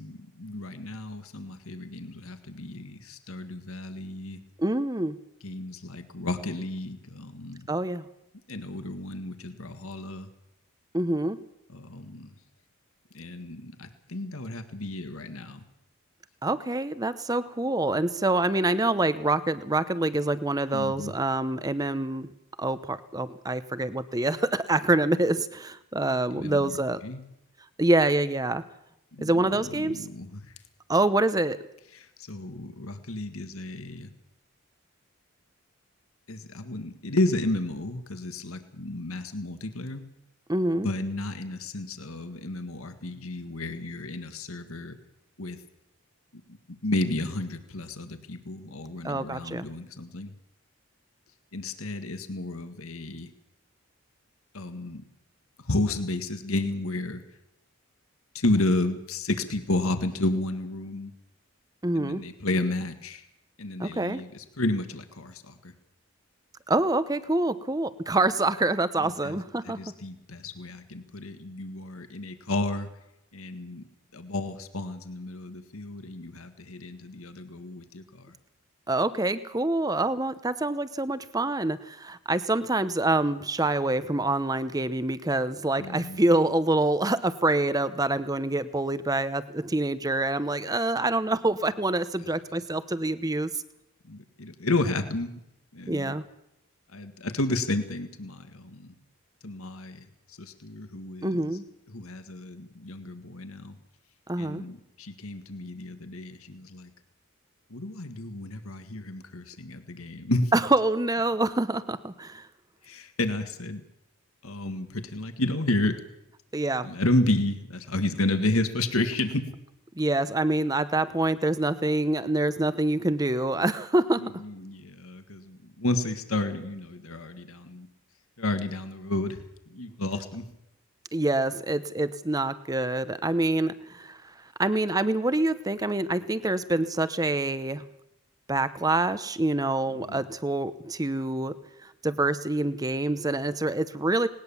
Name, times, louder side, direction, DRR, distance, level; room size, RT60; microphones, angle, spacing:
voice 1, 0.0-4.4 5.4-7.7 8.5-10.3 11.7-12.3 13.1-15.6 20.7-21.1 26.3-26.7 27.0-27.2 29.1-30.5 31.9-34.1 36.3-40.0 40.8-45.0 45.4-45.6 46.5-50.4 51.5-53.3 54.5-55.0 55.6-57.2 58.3-61.1 62.0-63.2 63.6-65.7 69.0-69.4 69.6-72.9 73.3-73.8 74.1-78.3 85.8-86.2 94.1-95.4 95.7-96.1 96.9-98.9 99.4-101.5 101.9-103.8 104.4-106.9 107.7-110.5 112.8-113.8 114.4-116.0 116.8-119.5 124.2-127.9 128.4-129.4 129.7-130.5 139.9-140.2, left 2 dB, 85° left, 9 dB, 1.8 m, -31 dB
voice 2, 4.6-5.2 7.7-8.1 10.9-11.4 16.4-22.3 22.6-27.0 27.8-28.6 29.2-30.1 30.9-31.6 40.5-40.9 49.0-49.7 61.8-62.2 63.8-64.2 66.7-69.8 78.9-93.6 95.9-96.2 101.2-101.6 104.3-104.6 110.5-112.5 116.5-116.9 120.0-124.2 131.1-134.2 134.6-137.8 138.5-141.5 142.0-144.3, right 2 dB, 15° right, 14 dB, 0.8 m, -26 dB
19.5 x 19.0 x 7.1 m, 0.84 s
head